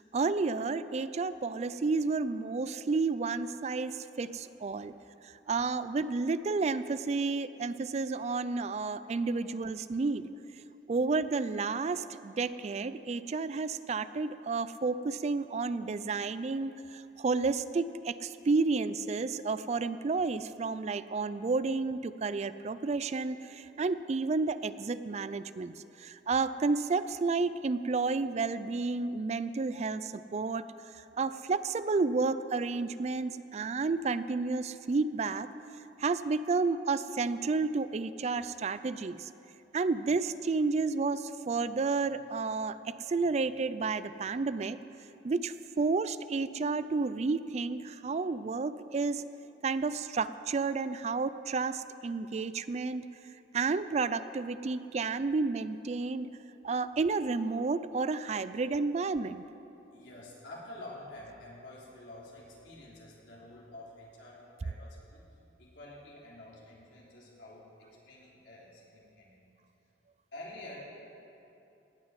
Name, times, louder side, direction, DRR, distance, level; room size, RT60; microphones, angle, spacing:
voice 1, 0.0-4.9 5.2-10.3 10.9-25.7 26.0-30.7 30.9-35.5 36.0-39.3 39.7-44.8 45.2-49.2 49.6-53.1 53.5-56.3 56.6-59.4, right 4 dB, 35° right, 14 dB, 0.4 m, -31 dB
voice 2, 59.9-65.2 65.6-69.4 70.3-71.0, left 1 dB, 75° left, -5 dB, 3.8 m, -49 dB
17.5 x 6.4 x 9.1 m, 2.9 s
head